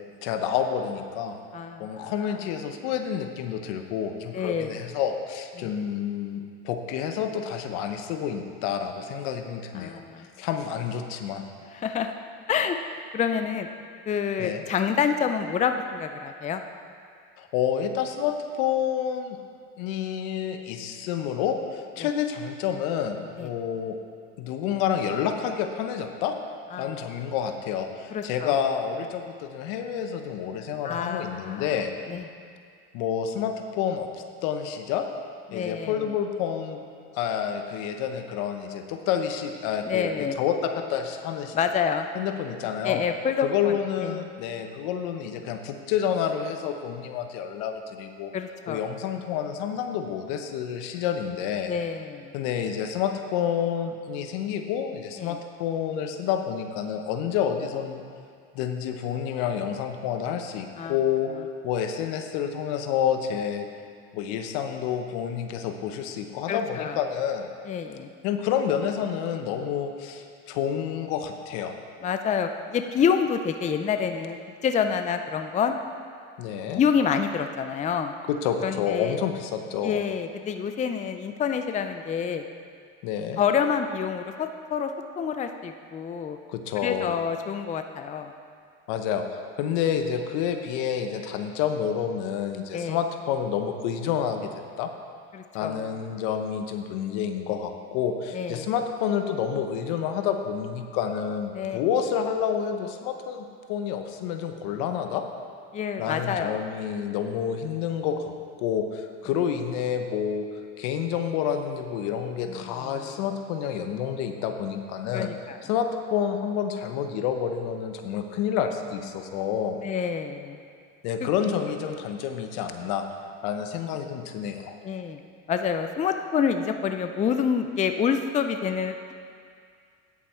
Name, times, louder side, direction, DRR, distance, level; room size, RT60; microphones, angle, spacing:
voice 1, 0.2-1.4 1.8-10.0 10.4-11.4 14.4-14.6 17.4-19.4 19.8-24.0 24.4-26.3 26.8-31.9 32.9-34.1 34.4-35.0 35.5-36.8 37.1-41.6 42.1-43.0 43.4-48.3 48.7-51.7 52.3-58.0 58.5-61.3 61.6-63.7 64.1-67.5 68.2-71.7 76.4-76.8 78.3-80.0 83.0-83.4 86.5-87.1 88.9-89.2 89.6-94.5 94.8-94.9 95.5-105.2 106.0-110.5 110.8-115.3 115.6-119.8 121.0-123.0 123.4-124.8, left 8 dB, 75° left, 6 dB, 1.0 m, -29 dB
voice 2, 1.5-2.3 4.3-4.7 5.6-5.7 9.7-10.3 11.7-12.1 12.5-13.7 14.1-16.6 22.0-22.1 23.4-23.5 26.7-27.1 28.1-28.5 30.8-31.8 32.1-32.3 35.5-36.1 39.9-40.4 41.5-42.1 42.8-43.7 44.0-44.2 48.3-48.8 51.7-52.3 55.2-55.4 60.8-60.9 66.5-67.0 67.7-68.1 72.0-75.7 76.8-78.1 78.6-79.2 79.8-82.4 83.4-84.9 85.2-86.4 86.8-88.3 92.7-93.0 95.3-96.0 98.3-98.7 101.5-101.8 105.7-106.6 112.5-113.2 115.1-115.6 119.8-120.6 121.2-121.3 124.8-125.2 125.5-129.1, left 7 dB, 25° left, 7 dB, 0.5 m, -28 dB
9.6 x 8.3 x 4.4 m, 2.2 s
supercardioid pair, 100°, 31 cm